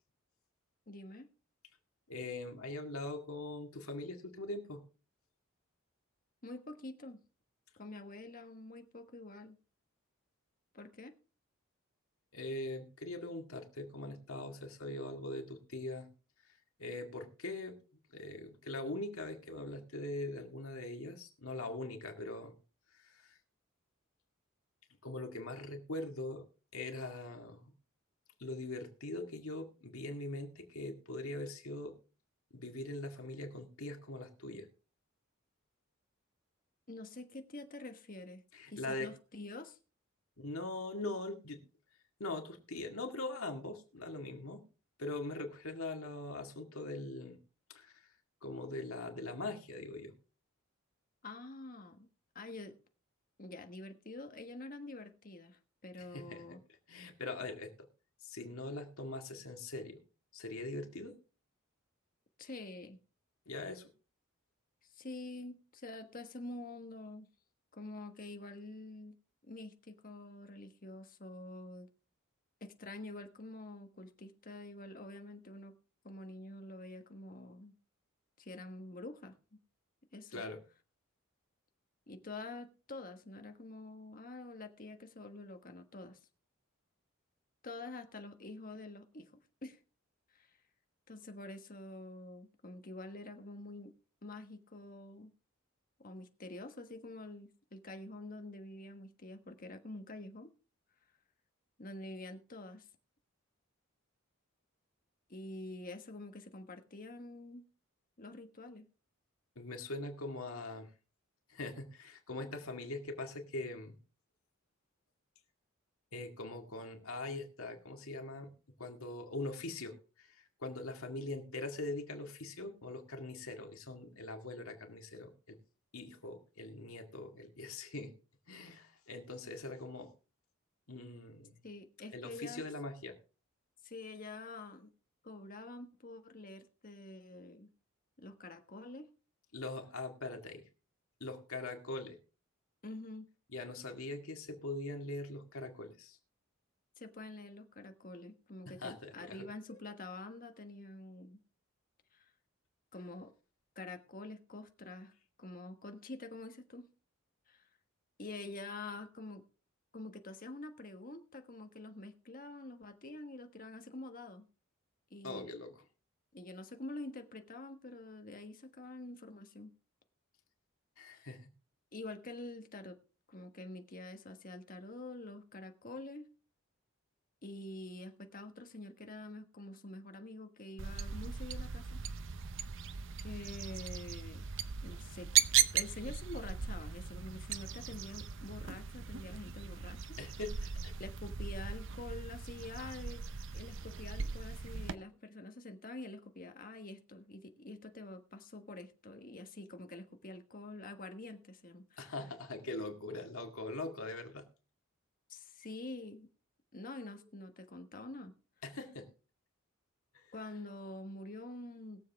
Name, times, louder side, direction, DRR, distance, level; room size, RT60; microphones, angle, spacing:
voice 1, 0.9-1.3 6.4-7.2 7.8-9.6 10.7-11.1 36.9-38.4 38.7-39.8 51.2-52.1 52.3-52.8 53.4-56.6 62.4-63.0 64.9-67.3 67.7-69.1 69.5-71.9 72.6-75.7 76.0-77.7 78.4-79.6 80.1-80.4 82.1-86.2 87.6-89.8 90.3-90.5 91.1-93.9 94.2-95.3 96.0-100.5 101.8-102.9 105.3-107.6 108.2-108.9 131.6-132.7 133.8-134.9 135.2-137.7 138.2-139.1 142.8-143.3 147.0-151.4 152.1-152.3 152.9-153.3 153.7-155.1 155.4-156.9 157.5-157.7 158.2-159.4 159.9-164.5 165.1-165.5 166.3-169.7 171.1-171.3 171.9-173.0 173.3-176.3 177.4-182.0 183.2-184.4 184.8-190.2 191.0-193.2 193.5-202.2 205.3-206.3 206.7-208.3 210.3-212.0, left 2 dB, 40° left, 6 dB, 1.4 m, -47 dB
voice 2, 2.1-4.8 12.3-16.1 16.8-17.8 18.1-22.5 22.9-23.4 25.0-26.4 26.7-27.7 28.4-32.0 32.5-34.7 38.5-39.1 40.4-41.6 42.2-44.6 45.0-47.4 47.7-48.0 48.4-50.1 56.0-56.4 56.9-57.9 58.2-60.0 60.3-61.2 63.5-63.9 80.3-80.6 109.6-110.9 111.5-114.0 116.1-118.5 118.8-125.6 125.9-128.1 128.5-130.1 130.9-131.6 132.1-133.2 139.5-140.6 141.2-142.2 143.5-146.2 148.7-149.8 165.2-165.8 171.0-171.5 190.2-190.9 202.0-204.5 208.6-209.1 210.1-210.3, left 2 dB, 85° left, 4 dB, 2.1 m, -42 dB
sound 1, 180.8-194.9, right 8 dB, 60° right, 0.7 m, -37 dB
21.0 x 7.5 x 3.5 m, 0.35 s
head